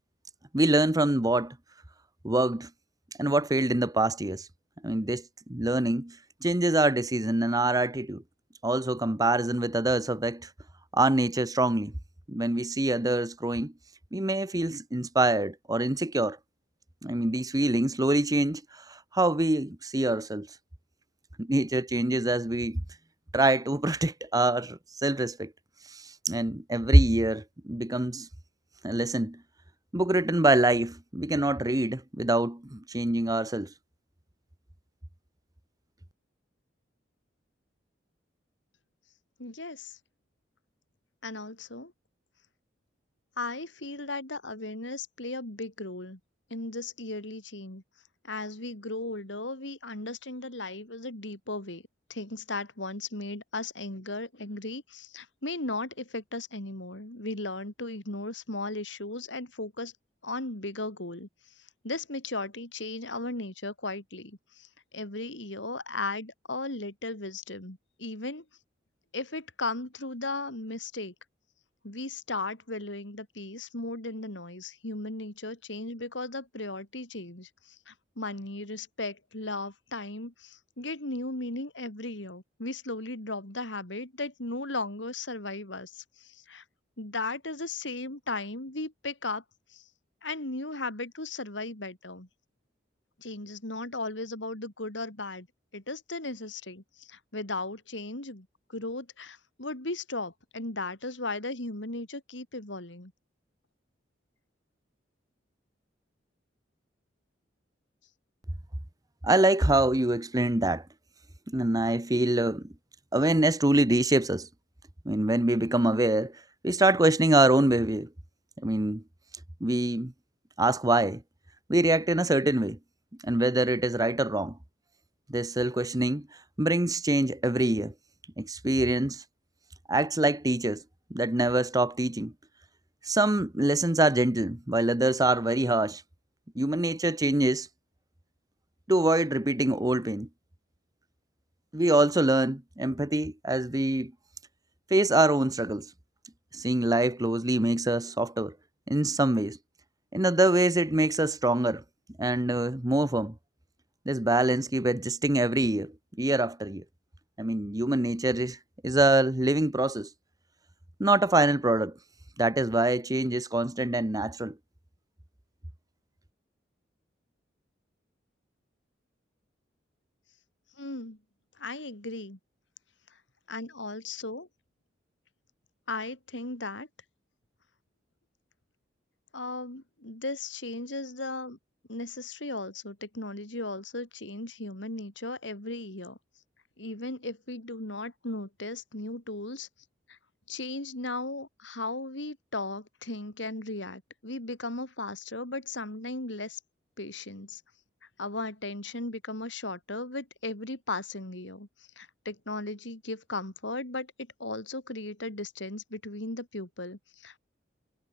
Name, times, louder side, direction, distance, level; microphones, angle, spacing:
voice 1, 0.5-1.5 2.2-2.7 3.2-4.4 4.8-5.2 5.5-6.1 6.4-8.2 8.6-10.5 10.9-11.9 12.3-13.7 14.1-16.4 17.0-18.6 18.9-20.5 21.4-22.8 23.3-25.5 25.9-28.3 28.8-29.4 29.9-33.7 109.2-110.8 111.5-112.6 113.1-114.5 115.0-116.3 116.6-118.1 118.6-119.0 119.6-120.1 120.6-121.2 121.7-122.8 123.2-124.6 125.3-126.3 126.6-127.9 128.4-129.2 129.9-130.8 131.1-132.3 133.1-136.0 136.6-137.7 138.9-140.3 141.7-144.1 144.9-145.9 146.5-148.5 148.9-149.6 150.1-151.8 152.2-153.3 154.1-155.9 156.2-156.8 157.4-158.6 158.8-160.1 161.0-161.9 162.4-164.5, right 1 dB, 20° right, 1.2 m, -25 dB
voice 2, 39.4-40.0 41.2-41.9 43.4-46.2 46.5-47.8 48.2-51.8 52.1-59.9 60.2-61.3 61.6-68.4 69.1-71.1 71.8-86.6 87.0-89.4 89.7-89.8 90.2-92.3 93.2-95.5 95.7-103.1 170.8-171.2 171.6-172.4 173.5-174.5 175.9-176.9 179.3-181.6 181.9-186.2 186.8-189.7 190.1-190.2 190.5-196.6 197.0-197.6 198.2-201.7 202.0-204.1 204.4-207.4, left 2 dB, 80° left, 4.4 m, -36 dB
head